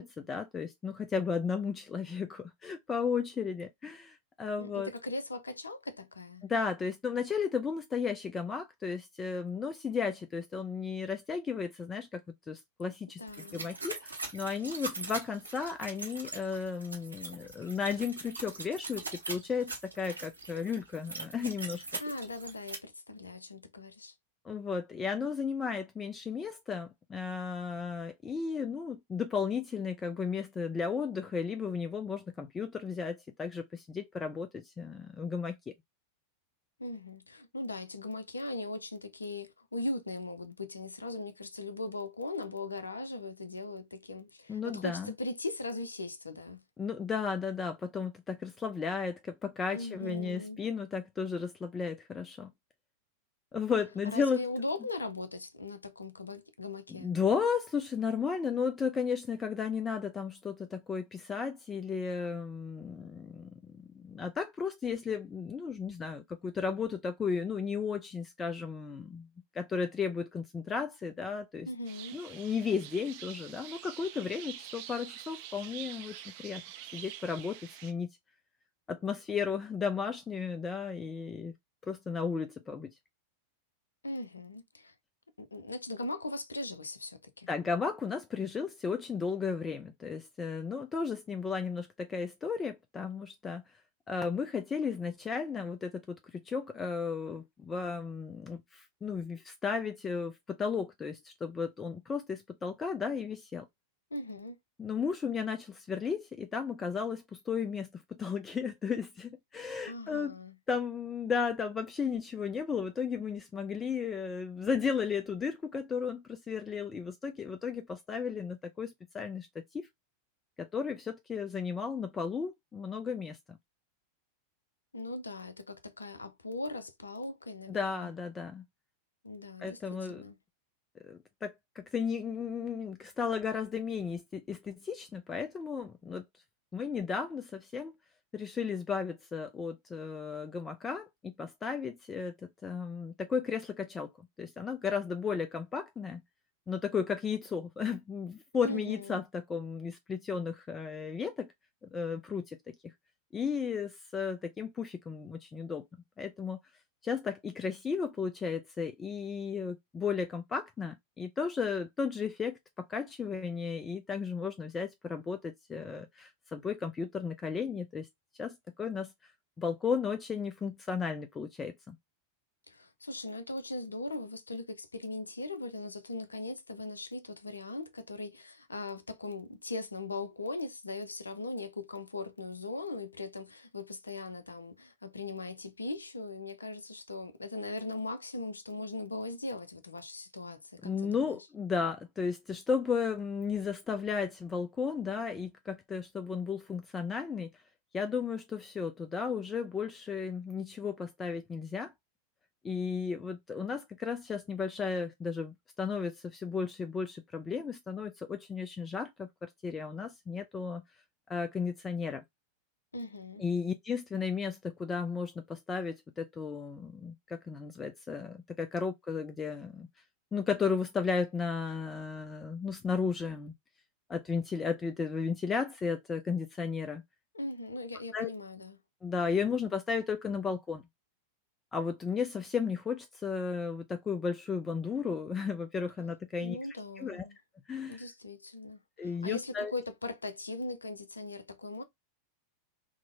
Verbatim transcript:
ц да, то есть, ну, хотя бы одному человеку по очереди. А, М, это вот. как кресло-качалка такая? Да, то есть, ну, вначале это был настоящий гамак, то есть, э, но сидячий, то есть он не растягивается, знаешь, как вот с классические Да. гамаки, но они вот в два конца, они, эм, на один крючок вешаются, и получается такая, как, э, люлька, э, немножко. А, да-да-да, я представляю, о чём ты говоришь. Вот, и оно занимает меньше места, а, и, ну, дополнительное как бы место для отдыха, либо в него можно компьютер взять и также посидеть, поработать, э, в гамаке. Мгм. Ну да, эти гамаки, они очень такие уютные могут быть. Они сразу, мне кажется, любой балкон облагораживают и делают таким Ну вот хочется да. прийти, сразу и сесть туда. Ну да-да-да, потом это так расслабляет, как покачивание, Мгм. спину так тоже расслабляет хорошо. Вот, но А дело разве в том удобно работать на таком кабаке гамаке? Да, слушай, нормально. Но это, конечно, когда не надо там что-то такое писать или, м, а так просто, если, ну, ж не знаю, какую-то работу такую, ну, не очень, скажем, которая требует концентрации, да, то есть, Мгм. ну, не весь день тоже, да, но какое-то время, часов пару часов вполне очень приятно посидеть, поработать, сменить атмосферу домашнюю, да, и просто на улице побыть. Мгм. Н н значит, гамак у вас прижился всё-таки? Так, гамак у нас прижился очень долгое время. То есть, э, ну, тоже с ним была немножко такая история, потому что, э, мы хотели изначально вот этот вот крючок, э, в, м, ф ну, в вставить, э, в потолок, то есть чтобы вот он просто из потолка, да, и висел. Мгм. Но муж у меня начал сверлить, и там оказалось пустое место в потолке. То есть, э, Ага. там, да, там вообще ничего не было. В итоге мы не смогли, э, заделали эту дырку, которую он просверлил, и в истоге в итоге поставили на такой специальный штатив, который всё-таки занимал на полу много места. Ну да, это как такая опора с палкой, Да, наверно. да-да. Да, Поэтому, действительно. э, так как-то не н стало гораздо менее эсте эстетично, поэтому вот мы недавно совсем решили избавиться от, э, гамака и поставить этот, эм, такое кресло-качалку. То есть оно гораздо более компактное, но такое, как яйцо, в форме яйца Мгм. в таком, из сплетённых, э, веток, э, прутьев таких, и с таким пуфиком очень удобным. Поэтому щас так и красиво получается, и более компактно, и тоже тот же эффект покачивания, и также можно взять, поработать, э, с собой компьютер на колени. То есть щас такой у нас балкон очень функциональный получается. Слушай, ну это очень здорово. Вы столько экспериментировали, но зато наконец-то вы нашли тот вариант, который, а, в таком тесном балконе создаёт всё равно некую комфортную зону, и при этом вы постоянно там, а, принимаете пищу. И мне кажется, что это, наверно, максимум, что можно было сделать вот в вашей ситуации. Как ты Ну думаешь? да, то есть, чтобы, м, не заставлять балкон, да, и как-то чтобы он был функциональный, я думаю, что всё, туда уже больше ничего поставить нельзя. И вот у нас как раз щас небольшая даже становится всё больше и больше проблем, и становится очень-очень жарко в квартире, а у нас нету, э, кондиционера. Мгм. И единственное место, куда можно поставить вот эту, как она называется, такая коробка, где, ну, которую выставляют на, ну, снаружи от вентиля от этой вентиляции, от кондиционера. Мгм. Ну, я я Поставить понимаю, да. да, её можно поставить только на балкон. А вот мне совсем не хочется вот такую большую бандуру. Во-первых, она такая Ну некрасивая. да, действительно. А Её если ставить какой-то портативный кондиционер, такой мо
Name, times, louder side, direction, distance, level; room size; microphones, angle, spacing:
voice 1, 0.0-4.9 6.4-21.8 24.4-35.7 44.5-45.1 46.8-52.5 53.5-54.4 56.9-69.3 69.5-71.7 72.1-78.1 78.9-81.5 81.9-82.9 87.5-93.6 94.1-103.7 104.8-110.4 110.7-119.9 120.6-123.6 127.7-128.6 129.6-130.2 131.0-136.2 136.7-137.9 138.3-144.1 144.4-146.2 146.7-151.5 151.9-152.9 153.3-155.8 156.2-156.6 157.0-168.1 168.4-169.1 169.6-172.0 190.8-197.5 197.9-201.9 202.6-210.8 211.3-212.2 213.4-219.9 220.3-223.5 224.1-227.0 228.1-228.3 229.0-230.8 231.7-236.6 237.0-237.3 237.7-238.0 239.0-239.7, left 6 dB, 20° left, 0.3 m, -34 dB
voice 2, 4.6-6.4 13.2-13.7 22.0-24.1 36.8-46.6 49.7-50.6 54.0-57.1 71.7-72.2 84.0-84.9 85.4-87.5 104.1-104.6 109.9-110.5 124.9-128.1 129.2-130.4 148.6-149.2 172.7-191.4 212.9-213.4 227.3-228.8 236.4-237.4 237.9-241.8, left 2 dB, 80° left, 0.4 m, -39 dB
sound 1, 13.3-22.8, right 3 dB, 80° right, 0.8 m, -41 dB
sound 2, 71.8-77.9, right 12 dB, 45° right, 0.4 m, -46 dB
3.7 x 2.1 x 2.5 m
figure-of-eight pair, 90°, 0 cm